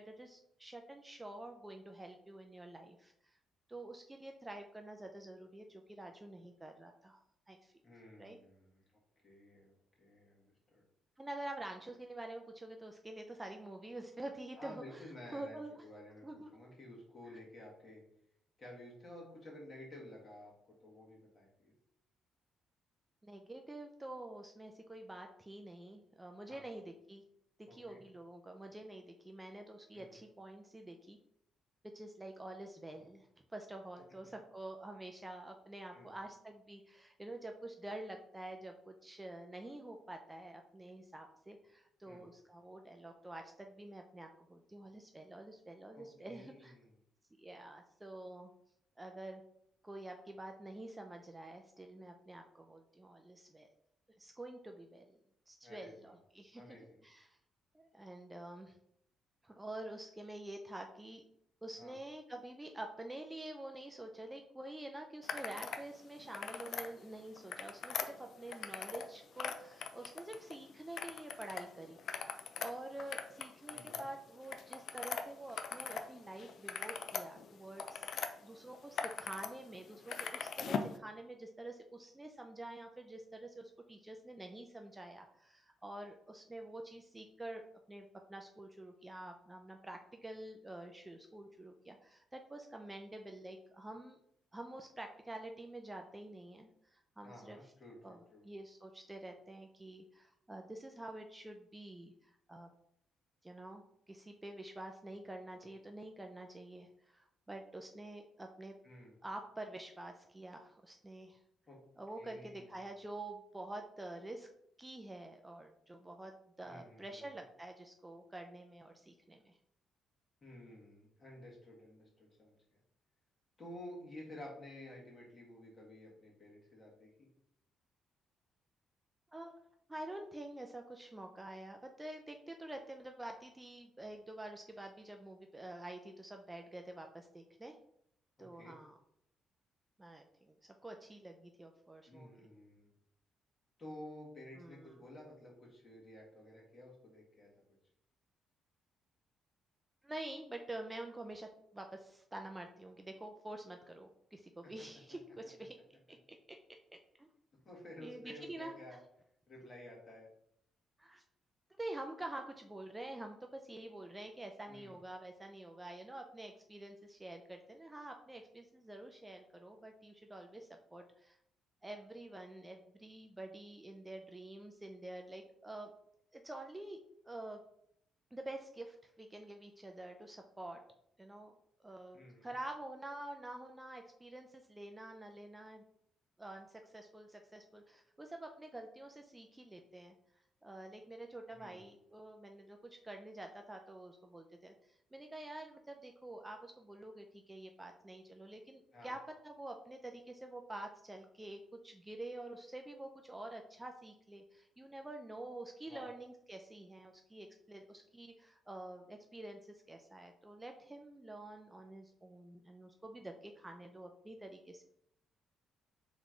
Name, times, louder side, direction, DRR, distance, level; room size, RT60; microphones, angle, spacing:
voice 1, 0.0-3.4 3.7-7.2 7.5-7.7 8.2-8.4 11.2-15.0 15.3-15.7 16.2-16.5 17.3-17.4 23.2-27.2 27.7-31.2 31.9-46.7 47.4-48.5 49.0-49.4 49.8-53.7 54.2-55.2 55.5-56.6 57.0-57.4 57.7-58.8 59.4-61.2 61.6-72.0 72.6-87.6 87.9-94.2 94.5-97.6 98.0-98.2 98.4-102.7 103.4-108.8 109.2-111.4 112.0-114.5 114.8-116.3 116.6-119.6 129.3-129.6 129.9-137.8 138.4-138.9 140.0-142.4 144.6-144.9 150.0-155.8 156.1-156.6 157.2-157.3 158.0-158.7 161.0-161.2 161.8-171.4 171.8-175.9 176.3-177.6 178.3-180.8 181.2-181.5 181.8-185.8 186.4-190.1 190.6-214.8, right 1 dB, 15° right, 4 dB, 0.4 m, -48 dB
voice 2, 7.8-8.8 9.2-10.8 14.6-18.0 18.6-20.5 20.8-21.7 26.5-26.6 27.7-28.0 29.9-30.1 35.9-36.1 42.0-42.3 45.9-47.0 55.6-56.2 56.5-57.0 61.8-62.0 73.7-74.1 97.2-98.4 108.8-109.1 111.7-111.8 112.2-112.7 116.6-117.4 120.4-122.8 123.6-127.3 138.4-138.7 142.0-142.9 143.8-147.5 157.6-159.0 159.5-160.3 164.7-165.0 182.1-182.5 191.5-191.9 198.9-199.1 205.9-206.1, left 1 dB, 35° left, -3 dB, 1.7 m, -53 dB
sound 1, 65.2-65.8 66.2-66.9 67.4-69.1 69.3-70.6 71.0-71.6 72.0-76.1 76.4-78.3 78.7-79.5 79.8-80.9, left 6 dB, 60° left, 0.4 m, -41 dB
3.7 x 3.0 x 3.7 m, 0.73 s
cardioid pair, 90°, 0 cm